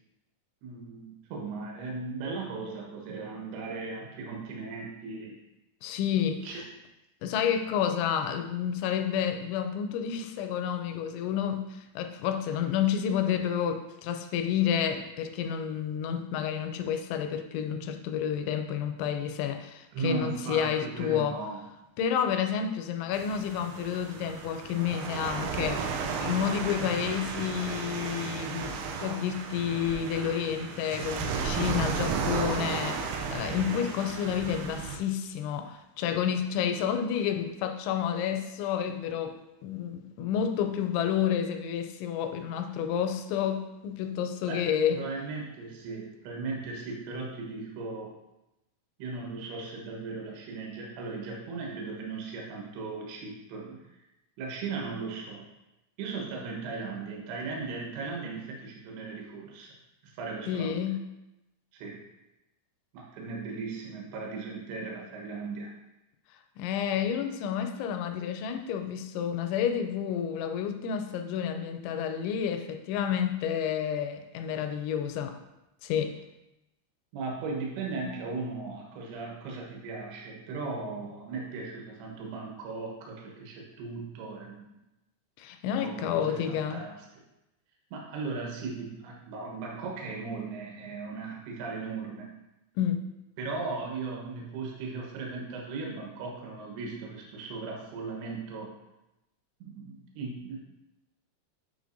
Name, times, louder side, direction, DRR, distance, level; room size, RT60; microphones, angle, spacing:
voice 1, 0.6-5.4 6.4-6.6 19.9-21.6 26.8-26.9 44.5-48.1 49.0-53.9 54.4-55.4 56.0-59.7 60.0-60.9 61.7-62.0 62.9-65.7 77.1-84.7 85.8-87.2 87.9-92.3 93.4-98.7 99.6-100.6, right 4 dB, 70° right, -2 dB, 2.9 m, -37 dB
voice 2, 5.8-6.6 7.2-21.4 22.0-39.4 39.6-45.0 60.5-61.0 66.6-75.4 75.8-76.2 85.4-86.8 92.8-93.1, left 8 dB, 85° left, 6 dB, 2.9 m, -30 dB
sound 1, 23.1-35.0, right 5 dB, 90° right, 2.2 m, -34 dB
8.2 x 5.0 x 2.6 m, 0.94 s
omnidirectional pair, 5.3 m